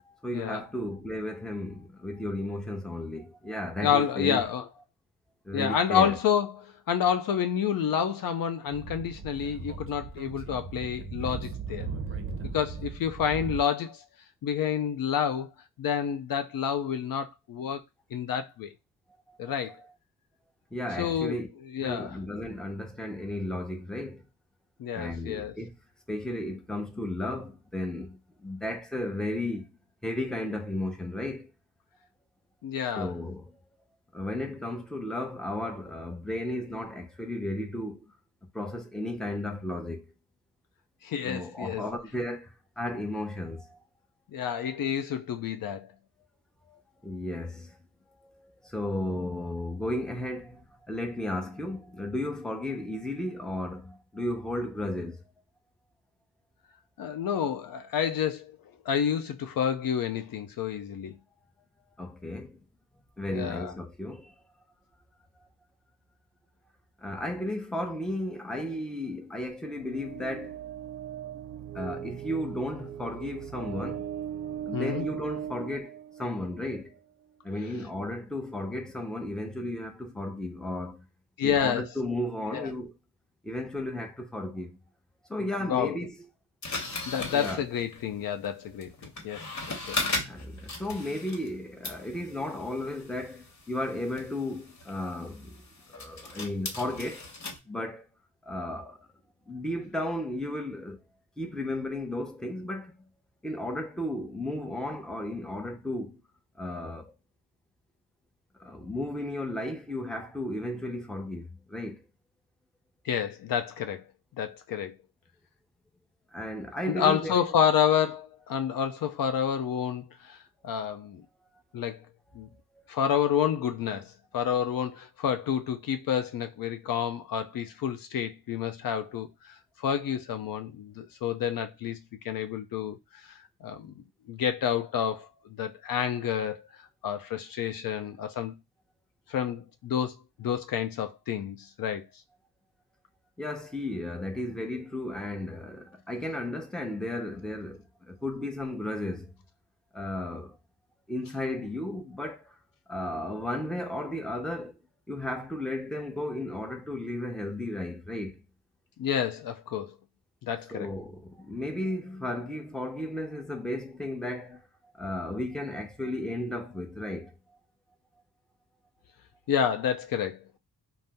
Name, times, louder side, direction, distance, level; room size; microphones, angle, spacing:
voice 1, 0.0-4.4 5.4-6.2 19.3-19.8 20.7-21.5 21.8-24.2 24.9-25.7 26.1-29.7 30.0-31.5 32.9-33.6 34.1-38.1 38.5-40.1 41.2-43.8 46.7-47.8 48.2-55.2 62.0-62.6 63.2-64.3 67.0-70.6 71.7-74.1 74.6-76.9 77.4-81.1 81.4-82.9 83.4-84.8 85.3-86.2 87.3-87.6 90.2-95.6 95.9-97.3 97.7-98.1 98.4-99.1 99.5-101.0 101.4-102.9 103.4-106.2 106.6-107.1 108.6-112.0 116.3-117.4 143.4-149.3 149.9-150.6 151.1-152.6 152.9-154.8 155.1-158.4 160.7-164.7 164.9-167.3, left 1 dB, ahead, 0.7 m, -34 dB
voice 2, 3.8-4.7 5.5-11.9 12.5-14.0 14.4-15.5 15.8-17.8 18.1-18.7 19.4-19.8 21.0-21.4 21.7-22.2 24.8-25.6 32.6-33.1 41.0-41.9 44.3-45.9 57.0-58.6 58.9-61.1 63.3-63.7 74.7-75.1 81.4-81.9 82.5-82.7 85.6-86.0 87.1-89.5 89.8-90.0 113.0-114.0 114.4-115.0 116.8-121.2 121.7-122.0 122.3-122.5 122.9-132.0 132.2-133.9 134.3-136.6 137.0-138.5 139.3-142.1 159.0-159.9 160.4-160.9 169.5-170.4, left 8 dB, 60° left, 0.5 m, -29 dB
Speech / Wind, 8.7-13.6, right 5 dB, 35° right, 0.6 m, -37 dB
sound 1, 69.8-76.7, right 10 dB, 80° right, 0.5 m, -39 dB
sound 2, 86.6-91.6 91.8-97.6, left 3 dB, 45° left, 1.2 m, -38 dB
2.6 x 2.0 x 3.4 m
cardioid pair, 70°, 38 cm